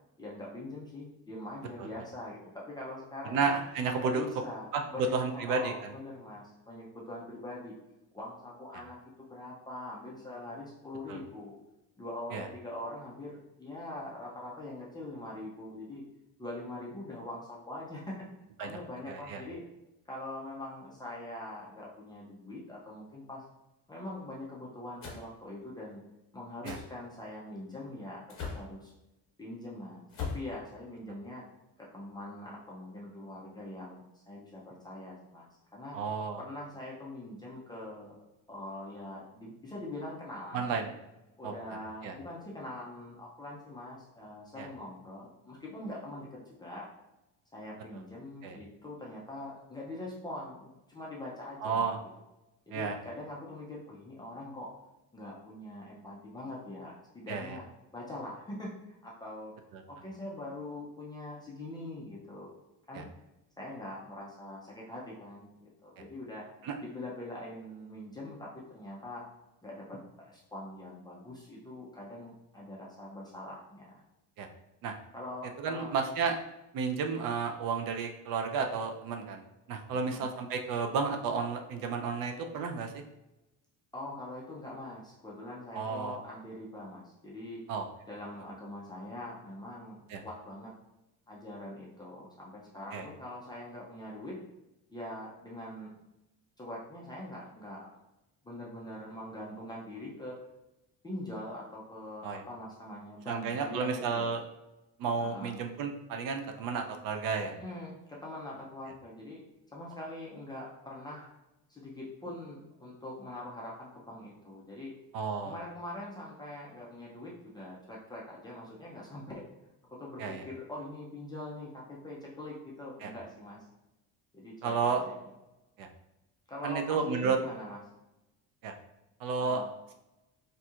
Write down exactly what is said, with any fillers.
Ya nggak pinjem sih, diem aja Betul. biasa gitu. Tapi kalau sekarang Karena kan hanya kebudu kep bisa, apa, banyak kebutuhan pribadi oh kan? bener Mas, banyak kebutuhan pribadi. Uang saku anak itu berapa, hampir sehari sepuluh Betul. ribu, dua orang, Iya. tiga orang hampir ya rata-rata yang kecil lima ribu. Jadi dua lima ribu udah uang saku aja. Banyak Udah banyak juga, Mas. iya. Jadi kalau memang saya nggak punya duit atau mungkin pas memang banyak kebutuhan pada waktu itu dan Iya. mengharuskan saya minjem, ya tetap harus pinjam Mas. Tapi ya saya minjemnya ke teman atau mungkin keluarga yang saya bisa percaya sih Mas. Karena Oh. pernah saya tuh minjem ke, eee, ya di bisa dibilang kenalan. Online? Oh bukan, Udah iya. bukan sih kenalan offline sih Mas, eee, Iya. sering ngobrol, meskipun nggak teman dekat juga. Saya Betul, pinjam oke. itu ternyata nggak direspon, cuma dibaca aja Oh, gitu. Jadi iya. kadang aku tuh mikir, "Wih ini orang kok nggak punya empati banget ya, Iya iya. setidaknya bacalah." Atau, Betul. "Oke saya baru punya segini," gitu. Kan Iya. saya nggak merasa sakit hati kan gitu. Iya. Jadi udah Karena dibela-belain minjem tapi ternyata nggak dapat respon yang bagus, itu kadang ada rasa bersalahnya. Iya. Nah, Kalau itu kan heeh. Masnya minjem, eee, uang dari keluarga atau temen kan. Nah kalau misal Mhm. sampai ke bank atau onl pinjaman online itu pernah nggak sih? Oh kalau itu enggak Mas, kebetulan saya itu Oh. anti riba Mas. Jadi Oke, dalam mantap. agama saya memang Iya. kuat banget ajaran itu. Sampai sekarang Iya. pun kalau saya nggak punya duit, ya dengan cueknya saya nggak nggak bener-bener menggantungkan diri ke pinjol atau ke Oh iya. apa Mas namanya, bank. Seenggaknya Jadi kalau ya misal itu mau heeh. minjem pun palingan ke temen atau keluarga ya? Mhm, ke teman atau Iya. keluarga. Jadi sama sekali nggak pernah sedikit pun untuk menaruh harapan ke bank itu. Jadi Oh. kemarin-kemarin sampai nggak punya duit juga cuek-cuek aja, maksudnya nggak sampai aku tuh Iya iya. berpikir, "Oh ini pinjol nih, K T P ceklik," gitu, Iya. enggak sih Mas. Jadi cuek Kalau aja. ya, kan Kalau itu Mas sendiri menurut gimana Mas? Ya, kalau Heeh.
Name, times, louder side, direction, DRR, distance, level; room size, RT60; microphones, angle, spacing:
voice 1, 0.2-3.5 4.0-7.8 8.1-11.6 12.0-16.0 16.4-18.3 18.6-19.6 20.1-23.4 23.9-26.0 26.3-28.2 28.5-28.9 29.4-31.4 31.8-35.5 35.7-36.0 36.4-38.2 38.5-40.8 41.4-46.9 47.5-51.9 52.7-54.7 55.1-57.6 57.9-58.7 59.0-59.5 59.9-62.5 62.9-63.1 63.6-66.4 66.8-69.2 69.6-70.0 70.3-74.0 75.1-75.9 79.9-80.3 83.9-87.6 88.1-90.7 91.3-94.4 94.9-95.9 96.6-97.9 98.4-100.4 101.0-104.3 105.2-105.6 107.5-109.4 109.7-111.3 111.7-114.9 115.4-119.4 119.9-123.7 124.3-125.2 126.5-127.8 129.4-129.7, left 1 dB, 10° left, -5 dB, 0.3 m, -43 dB
voice 2, 3.3-4.2 4.7-5.7 11.1-11.2 12.3-12.5 18.6-18.8 19.1-19.4 26.6-26.8 35.9-36.4 40.5-40.9 41.4-41.5 42.0-42.1 44.6-44.7 48.4-48.6 51.6-52.0 52.7-52.9 57.3-57.6 62.9-63.0 66.6-66.8 74.4-74.5 74.8-74.9 75.6-76.4 76.7-79.4 79.7-83.0 85.7-86.2 87.7-87.8 90.1-90.2 92.9-93.1 102.2-102.4 103.3-104.4 105.0-107.5 115.1-115.6 120.2-120.4 123.0-123.1 124.6-125.0 125.8-125.9 126.6-127.4 128.6-128.7 129.2-129.7, right 5 dB, 65° right, 5 dB, 0.5 m, -32 dB
sound 1, 25.0-25.2 26.6-26.8 28.3-28.7 30.1-30.5, left 5 dB, 35° left, 1.1 m, -38 dB
4.2 x 2.6 x 2.3 m, 0.96 s
cardioid pair, 180°, 37 cm